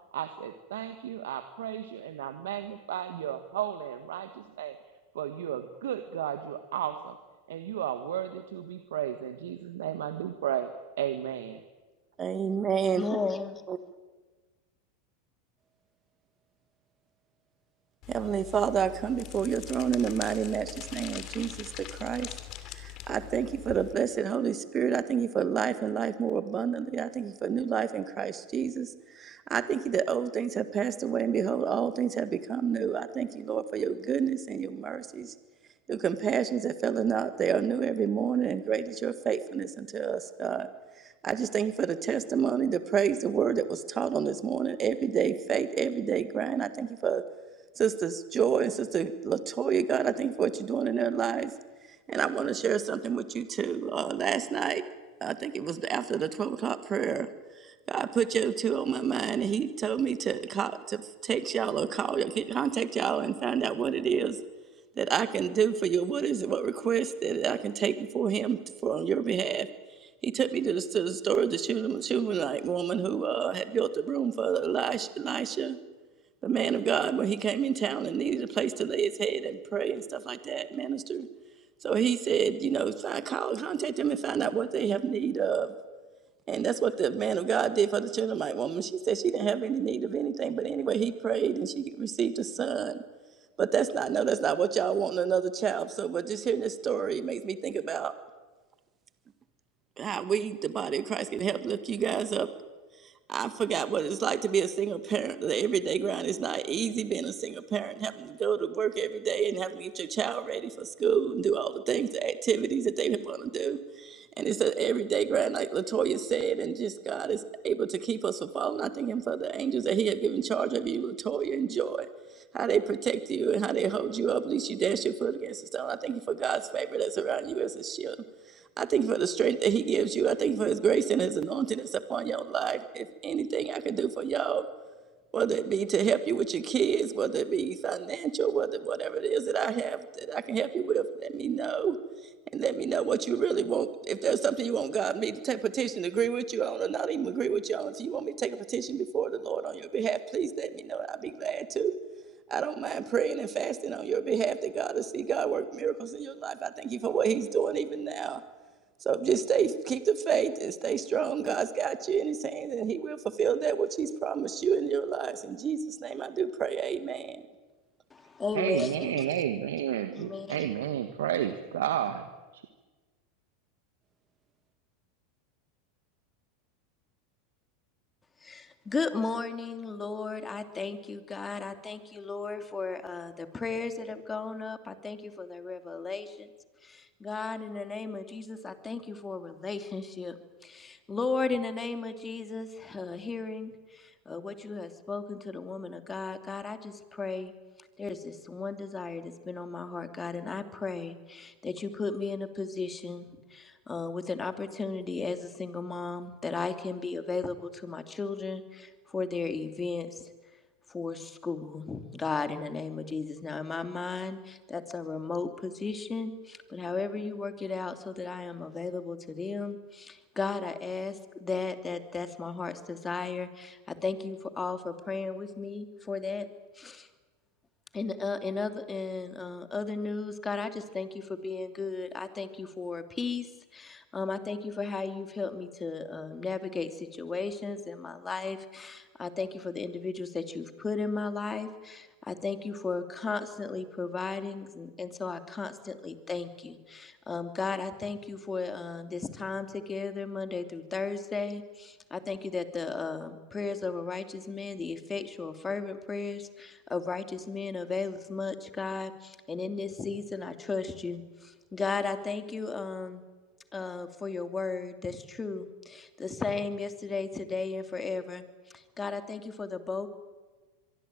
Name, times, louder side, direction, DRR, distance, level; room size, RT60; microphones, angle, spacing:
voice 1, 0.1-4.8 5.1-7.2 7.5-10.7 11.0-11.6 168.5-172.6, right 11 dB, 75° right, 9 dB, 1.5 m, -33 dB
voice 2, 12.2-13.0 13.7-13.8 18.1-22.3 22.7-35.3 35.9-40.7 41.2-47.2 47.8-51.5 52.1-54.8 55.2-57.3 57.6-64.4 65.0-69.7 70.0-75.8 76.4-81.3 81.8-85.7 86.5-93.0 93.6-98.1 100.0-102.5 103.3-122.1 122.4-128.2 128.8-134.7 135.3-142.0 142.5-151.9 152.5-158.4 159.0-167.5, right 7 dB, 30° right, 11 dB, 1.7 m, -29 dB
voice 3, 13.0-13.6 168.1-169.3 170.1-170.7 178.4-186.5 186.8-190.4 190.6-197.5 197.8-210.3 210.9-226.5 226.7-227.1 227.9-263.2 263.7-270.1, left 4 dB, 20° left, 8 dB, 3.0 m, -35 dB
sound 1, 18.0-23.9, left 13 dB, 50° left, 3.1 m, -42 dB
25.5 x 23.0 x 9.2 m, 1.3 s
hypercardioid pair, 95°, 0 cm